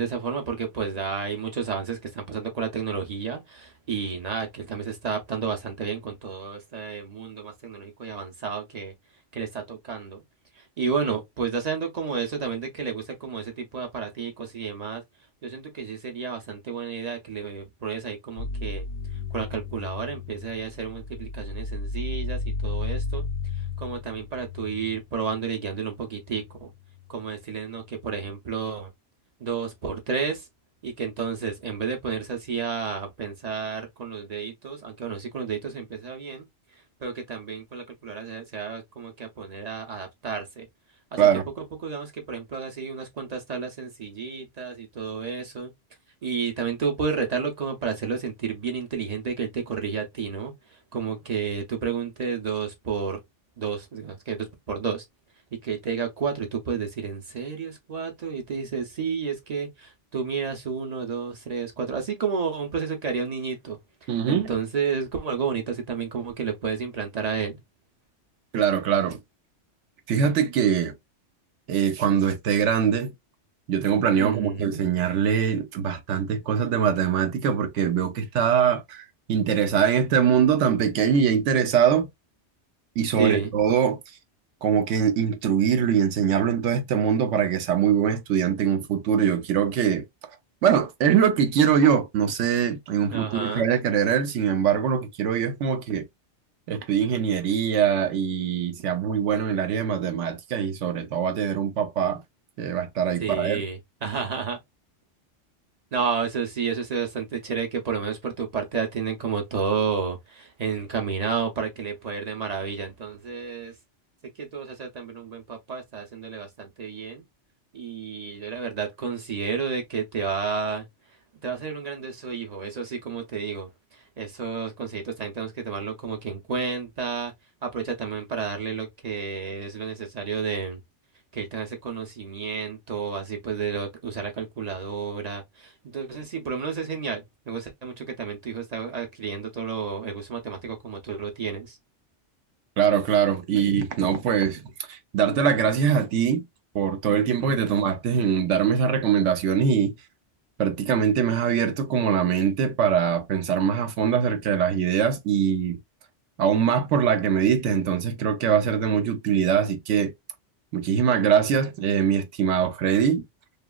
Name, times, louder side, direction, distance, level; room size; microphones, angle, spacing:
voice 1, 0.0-8.9 9.3-10.2 10.8-15.0 15.4-18.8 19.3-23.2 23.8-26.7 27.1-28.9 29.4-30.4 30.8-36.5 37.0-40.7 41.1-41.3 41.8-45.7 46.2-50.5 50.9-53.2 53.6-55.0 55.5-63.8 64.3-67.6 74.1-74.9 83.2-83.5 93.1-93.7 103.2-104.6 105.9-113.7 114.4-117.2 117.7-120.9 121.4-123.7 124.2-127.3 127.6-130.8 131.3-141.8 147.4-148.0 161.1-161.7, right 6 dB, 45° right, 0.6 m, -31 dB
sound 1, 18.4-25.9 26.2-27.1, left 4 dB, 60° left, 0.8 m, -33 dB
voice 2, 64.1-64.5 68.5-69.2 70.1-70.9 71.7-73.1 73.7-82.1 83.0-84.0 84.6-90.0 90.6-96.0 96.7-102.2 102.6-103.6 142.8-144.6 144.9-146.4 146.7-149.9 150.6-155.8 156.4-160.1 160.7-163.2, right 8 dB, 80° right, 0.9 m, -22 dB
2.8 x 2.3 x 2.2 m
omnidirectional pair, 1.2 m